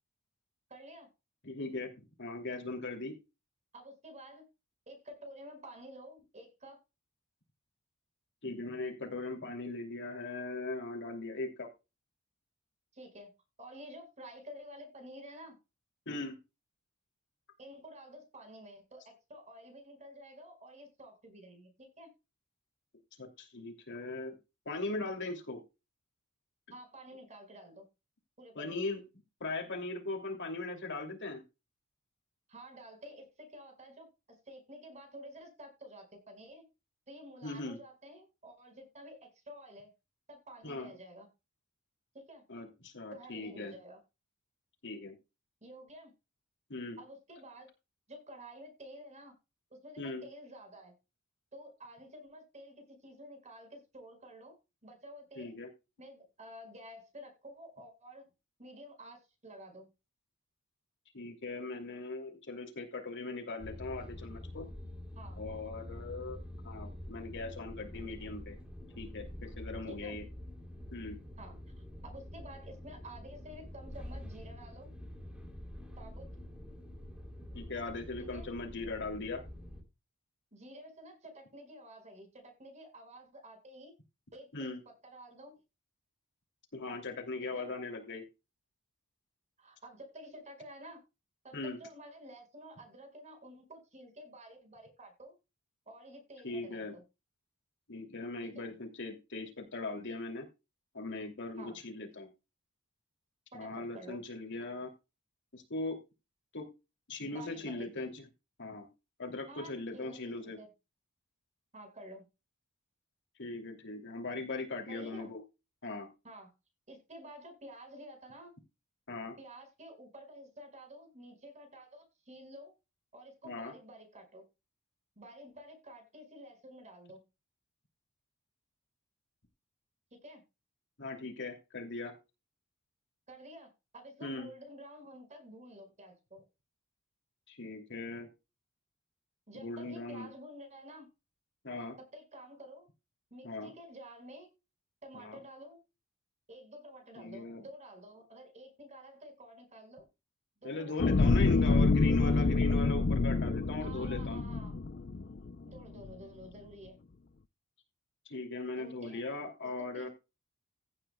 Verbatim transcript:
कर लिया। ठीक है। हाँ, गैस बंद कर दी। अब उसके बाद एक कटोरे में पानी लो, एक कप। ठीक है, मैंने एक कटोरे में पानी ले लिया है। हाँ, डाल दिया एक कप। ठीक है। और ये जो फ्राई करे वाले पनीर है ना, हम्म। इनको डाल दो इस पानी में, तो एक्स्ट्रा ऑयल भी निकल जाएगा और ये सॉफ्ट भी रहेंगे, ठीक है। अच्छा, ठीक है। पानी में डाल दें इसको? हाँ, पानी निकाल के डाल दो पूरे पनीर को। पनीर फ्राई पनीर को अपन पानी में ऐसे डाल देते हैं? हाँ डालते, इससे क्या होता है, जो सेकने के बाद थोड़े से सख्त हो जाते हैं पनीर, तो ये हम्म, मुलायम हो हम्म। जाते हैं और जितना भी एक्स्ट्रा ऑयल है सब पानी में हाँ। रह जाएगा। ठीक है। अच्छा, तो ठीक हेल्दी भी हो है। जाएगा। ठीक है। ये हो गया। हम्म, अब उसके बाद जो कढ़ाई में तेल है ना, उसमें देखो हम्म, तेल ज्यादा है, तो आधी चम्मच तेल किसी चीज में निकाल के स्टोर कर लो, बचा हुआ तेल ठीक है। में अ, गैस पे रखो और मीडियम आंच लगा दो। ठीक है, मैंने चलो इसको एक कटोरी में निकाल लेता हूँ आधे चम्मच को। हाँ। और हाँ, मैंने गैस ऑन कर दी मीडियम पे। ठीक है, फिर से गर्म हो ठीक गया है। ये। हम्म। हाँ। अब उसके बाद इसमें आधे से भी कम चम्मच जीरा डालो, साबुत। ठीक है, आधे से भी ठीक कम है। चम्मच जीरा डाल दिया। जीरे में से ना चटकने की आवाज आएगी, चटकने की आवाज आते ही एक तेज हम्म। पत्ता डाल दो। हाँ, चटकने की ठीक आवाज है। आने लग गई। अब जब तक ये चटक रहा है ना, तब तक हम्म। जो हमारे लहसुन और अदरक है ना, उनको छील के बारीक बारीक काटो और ये तेल में ठीक है। डाल दो। ठीक है, मैं एक ठीक बार है। इसमें ते, तेज पत्ता डाल दिया मैंने। अब मैं एक बार उनको हाँ, छील लेता हूँ। हाँ, फटाफट कर लहसुन लो। छिल गया। इसको तो छीलू से बारीक छील बारीक। लेते हैं जी। हाँ। अदरक को हाँ, छील लेता हूँ छीलू छीलू से। से। हाँ, कर लो। ठीक है, ठीक है, हाँ, बारीक बारीक काट कर लिया दोनों लिया। को। हाँ। हाँ। इसके बाद जो प्याज लिया था ना, हाँ। प्याज के ऊपर का हिस्सा हटा दो, नीचे का हटा दो, छील लो और इसको हाँ। बारीक बारीक काटो। बारीक बारीक काट के इसी लहसुन में डाल दो। ठीक है। हाँ, ठीक है, कर दिया। कर दिया। अब इसको हम्म। गोल्डन ब्राउन होने तक भून लो प्याज को। ठीक है। जब तक गोल्डन ये ब्राउन। प्याज भून रहा है ना, हाँ। तब तक एक काम करो, मिक्सी हाँ। के जार में टमाटर हाँ। डालो। एक दो टमाटर डाल ठीक दो, है, दो डाल दो, अगर एक निकाला है तो एक और निकाल लो। पहले दोनों धो डाल लेता हूँ ना इनका, और ग्रीन वाला ग्रीन वाला ऊपर का हटा देता हूँ और धो हाँ हाँ लेता हाँ हूँ। हाँ, दोनों दोनों दोनों जरूरी है। ठीक है, मैंने धो धो के लिया। और तब तक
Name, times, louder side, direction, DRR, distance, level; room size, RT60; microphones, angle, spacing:
voice 1, 0.7-1.1 3.7-4.4 4.9-6.8 12.9-13.3 13.6-15.6 17.6-22.1 26.7-27.8 28.4-28.8 32.5-36.6 37.1-39.9 40.3-41.3 42.1-42.4 43.1-44.0 45.6-46.1 47.0-47.7 48.1-49.4 49.7-50.9 51.5-55.6 56.0-58.3 58.6-59.9 65.2-65.4 69.9-70.2 71.4-71.6 72.0-74.9 76.0-76.3 78.2-78.5 80.5-83.9 84.3-84.8 85.0-85.5 87.4-87.7 89.6-91.0 91.4-95.3 95.9-97.0 98.4-98.7 101.6-101.8 103.5-104.2 107.2-107.9 109.5-110.7 111.7-112.3 114.9-115.3 116.2-116.5 116.9-118.5 119.4-122.7 123.1-124.4 125.2-127.2 130.2-130.4 133.3-136.5 139.5-141.1 142.0-142.9 143.3-144.5 145.0-145.8 146.5-150.0 150.6-151.9 153.8-154.8 155.7-157.0 158.8-159.2 159.8-160.1, equal, 35° right, 5 dB, 5.2 m, -51 dB
voice 2, 1.4-1.9 2.2-3.2 8.4-11.7 16.1-16.4 23.2-24.3 24.7-25.6 28.6-29.0 29.4-31.4 37.4-37.8 40.6-40.9 42.5-43.7 44.8-45.1 46.7-47.0 50.0-50.2 55.4-55.7 61.1-64.7 65.4-66.4 66.6-68.6 69.0-70.2 70.9-71.2 77.5-79.4 84.5-84.8 86.7-88.2 91.5-91.8 96.4-96.9 97.9-100.5 100.9-102.3 103.5-104.9 105.5-106.0 106.5-106.7 107.1-108.2 108.6-108.9 109.2-110.6 113.4-115.4 115.8-116.1 119.1-119.4 123.4-123.7 131.0-132.1 134.2-134.5 137.5-138.3 139.5-140.3 141.6-142.0 143.4-143.7 145.1-145.4 147.2-147.6 150.6-154.4 158.2-160.1, left 2 dB, 55° left, 3 dB, 2.7 m, -39 dB
on the commuter train, 63.6-79.8, left 1 dB, 5° right, 3.1 m, -46 dB
Echoing Bubbling Under Water Short, 151.0-155.5 156.0-156.1, left 3 dB, 40° left, 0.5 m, -27 dB
15.5 x 9.9 x 2.3 m, 0.27 s
head